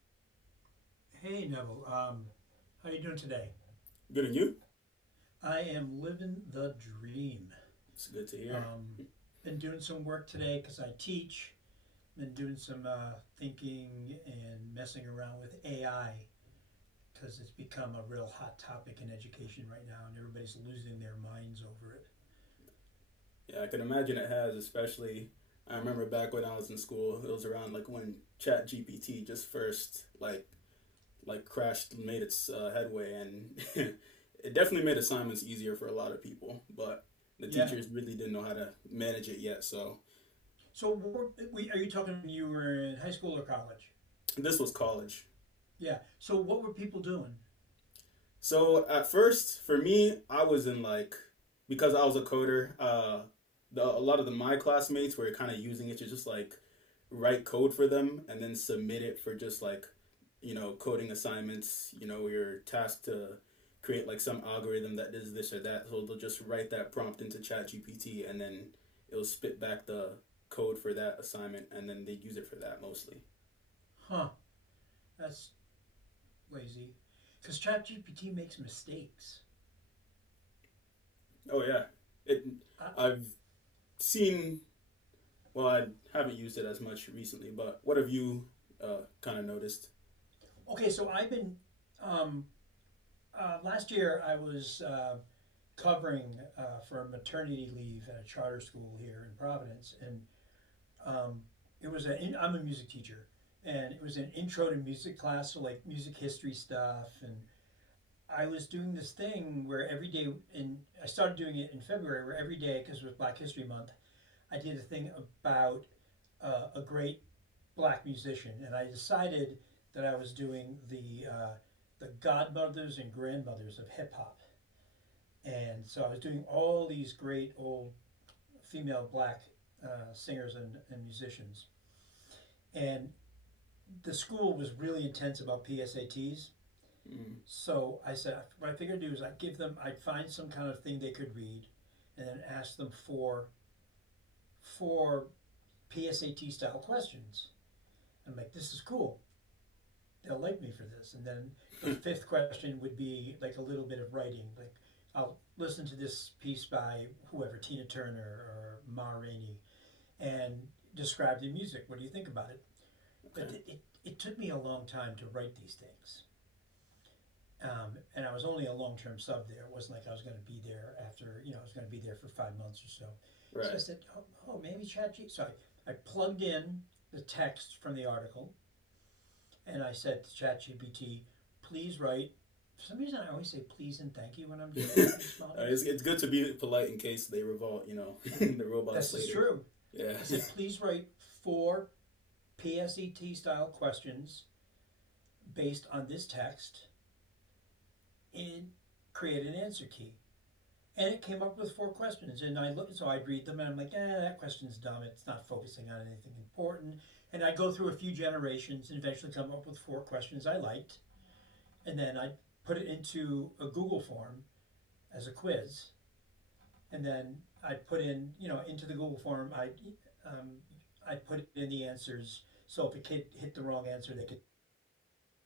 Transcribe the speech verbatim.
Hey Neville, um, how you doing today? Good, and you? I am living the dream. It's good to hear. Um, been doing some work today because I teach. Been doing some uh, thinking and messing around with A I because it's become a real hot topic in education right now, and everybody's losing their minds over it. Yeah, I can imagine it has, especially I remember back when I was in school, it was around like when Chat G P T just first like like crashed and made its uh, headway, and it definitely made assignments easier for a lot of people, but the Yeah. teachers really didn't know how to manage it yet. So So, what, we, are you talking when you were in high school or college? this was college. Yeah. So, what were people doing? So at first, for me, I was in like because I was a coder. Uh, the a lot of the my classmates were kind of using it to just like write code for them and then submit it for just like you know coding assignments. You know, you're tasked to create like some algorithm that does this or that. So they'll just write that prompt into ChatGPT and then it'll spit back the code for that assignment, and then they use it for that mostly. Huh. That's lazy. Because ChatGPT makes mistakes. Oh yeah, it. I, I've seen. Well, I haven't used it as much recently, but what have you uh, kind of noticed? okay, so I've been. Um, uh, last year I was uh, covering uh, for maternity leave at a charter school here in Providence, and um, it was a. I'm a music teacher, and it was an intro to music class, so like music history stuff, and I was doing this thing where every day, and I started doing it in February, where every day, because it was Black History Month, I did a thing about uh, a great black musician, and I decided that I was doing the uh, the godmothers and grandmothers of hip hop, and so I was doing all these great old female black uh, singers and, and musicians, and the school was really intense about P S A Ts. Mm. So I said, what I figured I'd do is I'd give them, I'd find some kind of thing they could read, and then ask them for for P S A T style questions. I'm like, this is cool. They'll like me for this. And then the fifth question would be like a little bit of writing. Like, I'll listen to this piece by whoever, Tina Turner or Ma Rainey, and describe the music. What do you think about it? Okay. But it, it, it took me a long time to write these things. Um, and I was only a long-term sub there. It wasn't like I was going to be there after, you know, I was going to be there for five months or so. Right. So I said, oh, oh maybe ChatGPT. So I, I plugged in the text from the article, and I said to ChatGPT, please write. For some reason, I always say please and thank you when I'm doing these models. uh, it's, it's good to be polite in case they revolt, you know, the robots later. That's true. Yeah. I said, please write four P S A T-style questions based on this text and create an answer key. And it came up with four questions, and I looked, so I'd read them, and I'm like, eh, that question's dumb. It's not focusing on anything important. And I'd go through a few generations and eventually come up with four questions I liked. And then I'd put it into a Google form as a quiz. And then I'd put in, you know, into the Google form, I'd, um, I'd put in the answers. So if a kid hit the wrong answer, they could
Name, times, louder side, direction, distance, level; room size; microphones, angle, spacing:
voice 1, 1.1-2.3 2.8-3.5 5.4-7.7 8.5-9.0 9.4-11.5 12.2-16.2 17.1-22.0 37.5-37.8 40.7-43.9 45.8-47.4 74.0-74.4 75.2-75.5 76.5-76.9 77.4-79.4 82.8-83.0 90.7-91.6 92.0-92.5 93.3-95.2 95.8-100.2 101.0-101.4 101.8-103.2 103.6-107.5 108.3-113.9 114.5-115.8 116.4-117.2 117.8-119.6 119.9-121.6 122.0-124.3 125.4-127.9 128.5-129.5 129.8-131.6 132.2-132.4 132.7-133.1 133.9-136.5 137.5-141.7 142.2-143.5 144.6-145.3 145.9-147.5 148.3-149.2 150.2-151.5 151.8-154.7 155.1-162.6 163.3-163.8 164.0-166.2 167.6-173.3 173.6-175.6 175.9-176.8 177.1-178.5 179.7-181.2 181.6-182.3 182.8-185.0 185.5-185.7 188.9-189.6 190.2-191.9 192.6-194.4 195.4-196.8 198.3-198.7 199.1-200.1 201.0-211.0 211.2-211.4 211.8-212.4 212.6-214.4 215.1-215.9 216.9-219.9 220.2-220.6 221.0-222.4 222.7-224.3, right 1 dB, 80° right, 3.3 m, -38 dB
voice 2, 4.1-4.6 8.0-8.7 23.5-25.3 25.7-30.4 31.3-33.9 34.4-37.0 37.4-40.0 44.4-45.2 48.4-51.3 51.7-53.3 53.7-56.5 57.1-59.8 60.4-63.4 63.8-68.7 69.1-70.2 70.5-73.2 81.5-81.9 82.3-82.6 82.9-83.3 84.0-84.6 85.5-88.5 88.8-89.8 137.1-137.4 151.7-152.0 163.4-163.5 173.5-173.8 184.8-189.4 190.0-190.5, left 1 dB, 30° left, 2.0 m, -34 dB
8.5 x 4.5 x 2.5 m
head